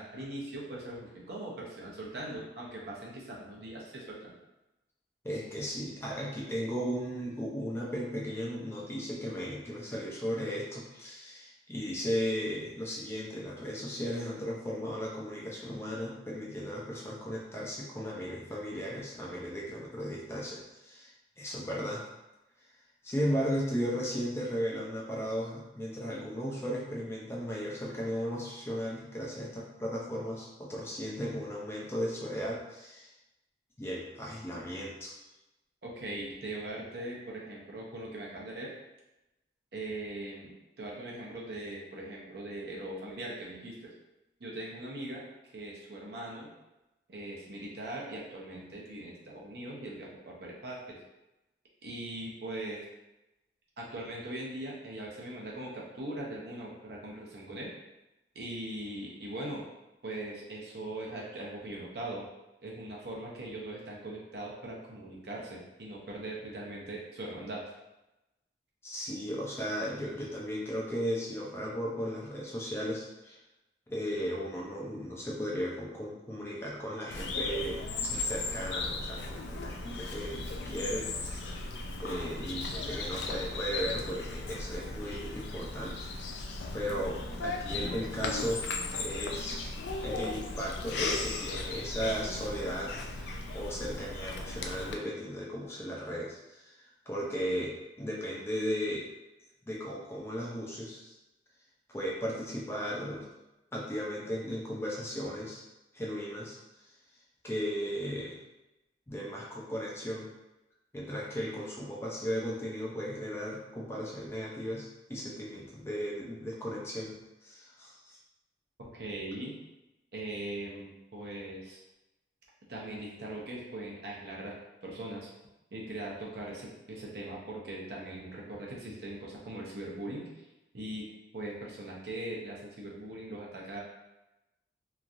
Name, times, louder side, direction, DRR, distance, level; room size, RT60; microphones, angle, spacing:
voice 1, 0.0-4.3 35.8-38.8 39.7-43.9 44.4-45.2 45.5-46.5 47.1-50.8 51.8-52.8 53.8-57.7 58.3-59.6 60.0-62.2 62.6-67.6 118.8-119.6 120.1-121.8 122.7-124.5 124.8-125.3 125.7-130.2 130.7-131.0 131.3-133.8, right 1 dB, 65° right, -3 dB, 0.7 m, -40 dB
voice 2, 5.2-21.1 21.4-22.0 23.0-33.1 33.8-35.1 68.8-73.4 73.9-81.6 82.0-86.5 86.7-88.6 88.9-99.1 99.7-101.1 101.9-103.2 103.7-105.6 105.9-106.6 107.4-108.4 109.1-110.3 110.9-117.1 117.4-118.2, equal, 15° left, -4 dB, 0.4 m, -36 dB
Bird vocalization bird call bird song, 77.1-94.9, left 3 dB, 75° left, 0.3 m, -36 dB
3.1 x 2.4 x 2.5 m, 0.96 s
head